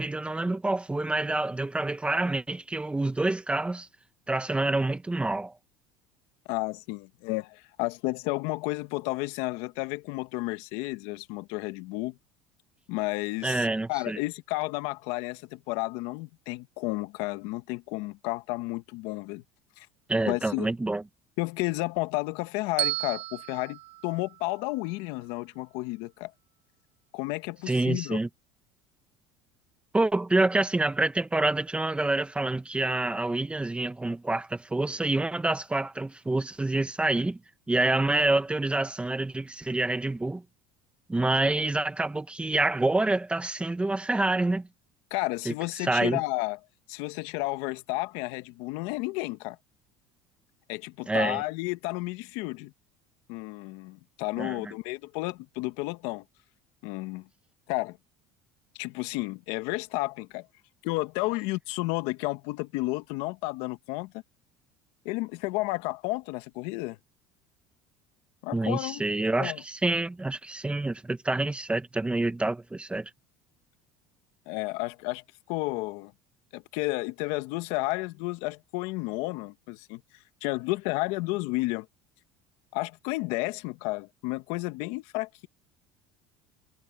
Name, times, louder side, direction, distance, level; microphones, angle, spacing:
voice 1, 0.0-3.9 4.3-5.5 13.4-14.2 20.1-21.0 27.7-28.3 29.9-37.4 37.7-40.4 41.1-44.7 45.4-45.5 45.8-46.2 51.1-51.4 54.4-54.6 68.5-73.1, right 2 dB, 10° right, 1.6 m, -27 dB
voice 2, 6.5-12.1 12.9-19.4 19.8-19.9 20.3-20.7 21.4-26.3 27.1-28.2 45.1-46.6 46.9-49.6 50.7-52.7 53.3-56.2 56.8-57.2 57.7-58.0 58.7-60.5 60.8-64.1 65.0-67.0 68.4-69.0 69.4-69.6 74.5-76.1 76.5-80.0 80.4-81.9 82.7-85.5, left 22 dB, 75° left, 1.2 m, -32 dB
Bell, 22.8-25.0, right 18 dB, 75° right, 1.3 m, -34 dB
supercardioid pair, 100°, 10 cm